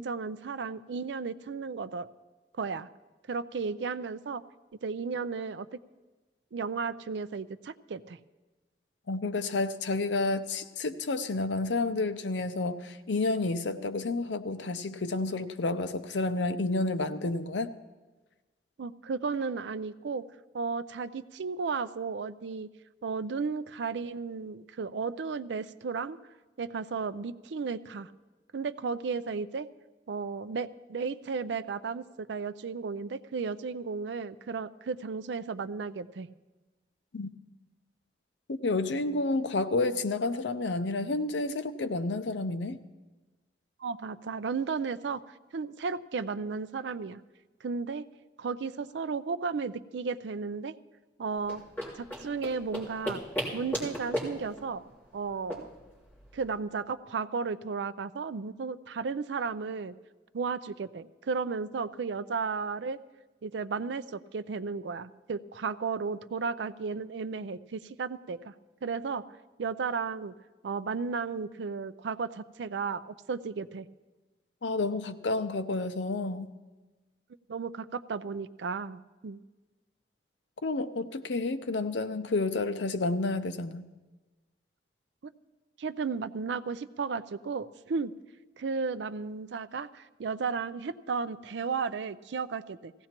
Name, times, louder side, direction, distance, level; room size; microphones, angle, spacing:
voice 1, 0.0-2.1 2.6-2.9 3.3-4.4 4.8-5.7 6.5-8.2 18.8-20.2 20.5-22.7 23.0-26.2 26.6-28.1 28.5-29.7 30.1-36.3 43.8-45.2 45.5-47.2 47.6-48.1 48.4-50.7 51.2-51.6 52.0-53.2 53.5-54.8 55.1-55.7 56.3-59.9 60.3-63.0 63.4-68.5 68.8-69.2 69.6-70.3 70.6-73.9 77.5-79.4 85.2-85.3 85.8-88.1 88.6-92.9, right 5 dB, 80° right, 0.4 m, -34 dB
voice 2, 9.1-17.7 37.1-37.3 38.6-42.8 74.6-76.5 80.6-83.9, left 3 dB, 85° left, 0.6 m, -30 dB
sound 1, 51.4-56.6, equal, 10° left, 2.9 m, -37 dB
18.0 x 16.0 x 2.9 m
head